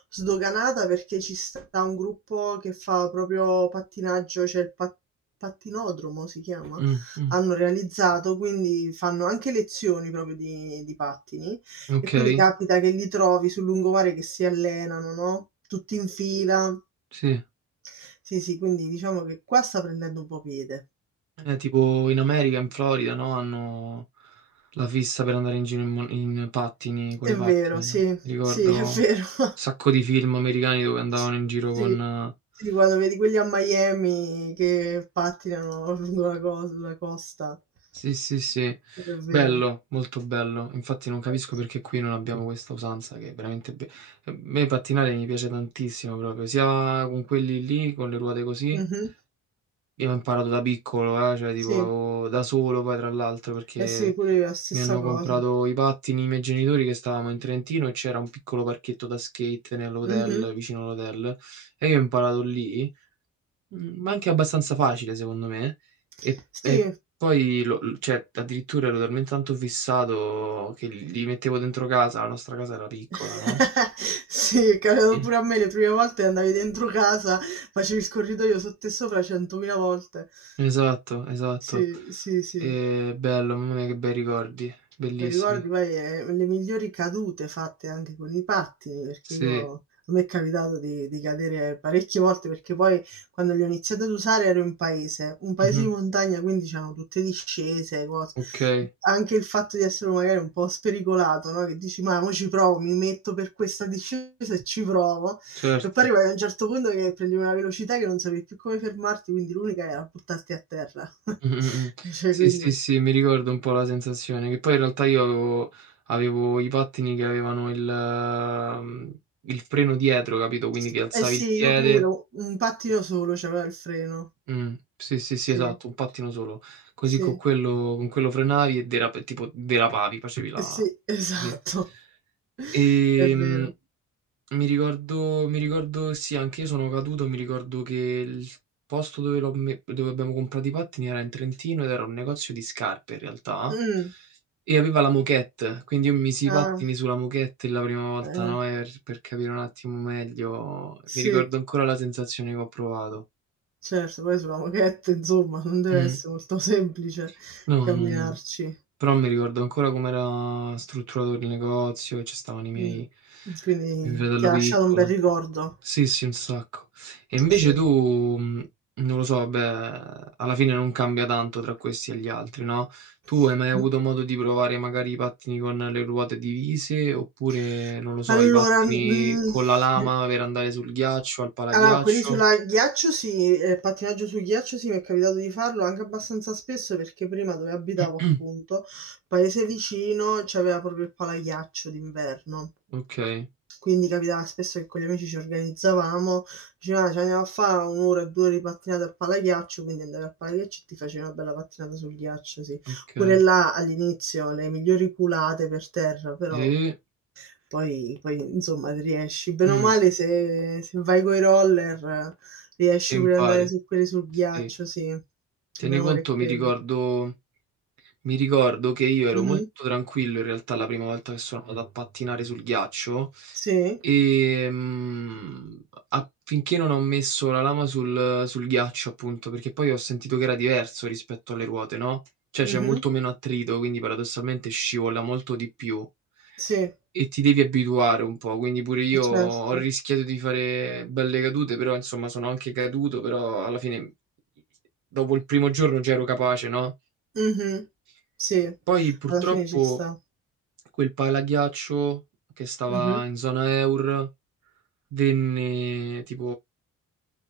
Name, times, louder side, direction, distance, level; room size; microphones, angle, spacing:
voice 1, 0.1-4.9 5.4-15.4 15.7-16.8 17.8-20.8 27.2-29.6 31.2-31.3 31.7-31.9 32.6-37.6 39.1-39.6 41.2-41.4 48.7-49.1 51.7-51.9 53.8-55.4 60.0-60.5 66.2-66.3 66.6-66.9 73.1-80.5 81.6-82.7 85.2-89.8 90.1-98.7 99.0-111.4 111.6-112.7 121.1-124.3 125.5-125.8 127.1-127.4 130.6-131.9 132.6-132.8 133.2-133.7 143.7-144.1 146.5-146.8 148.2-148.6 151.1-151.4 153.8-158.8 162.8-163.0 163.5-165.7 167.6-167.8 173.7-173.9 178.3-179.6 180.0-180.1 181.7-192.7 193.9-206.7 207.4-215.2 215.8-216.7 219.3-219.7 223.5-224.0 232.6-233.0 236.6-236.9 239.3-239.8 247.4-247.9 248.4-248.7 249.3-250.2 252.9-253.2, right 6 dB, 45° right, 1.0 m, -25 dB
voice 2, 6.8-7.3 11.9-12.4 17.1-17.4 21.4-24.0 24.7-28.0 28.3-29.0 29.6-32.3 37.9-48.8 50.0-54.1 54.7-62.9 63.7-65.7 66.2-66.4 66.6-66.8 67.2-73.6 75.1-75.2 80.6-81.8 82.6-85.6 89.2-89.7 95.6-95.9 98.4-98.9 105.6-105.8 111.4-119.2 119.4-122.0 124.5-130.8 131.4-131.6 132.7-133.7 134.5-138.6 138.9-143.8 144.7-153.2 155.9-156.2 157.7-158.3 159.0-163.6 164.0-165.1 165.8-168.7 169.0-182.4 188.0-188.4 192.9-193.5 202.9-203.4 206.5-206.9 209.6-209.9 213.1-213.7 214.5-214.7 215.8-217.3 218.2-223.6 224.0-225.8 226.1-232.2 232.5-236.1 236.5-236.6 237.1-244.1 245.1-246.9 248.9-250.0 251.0-252.2 252.6-254.3 255.1-256.5, right 7 dB, 75° right, 0.9 m, -26 dB
3.0 x 2.1 x 2.2 m
cardioid pair, 90°, 30 cm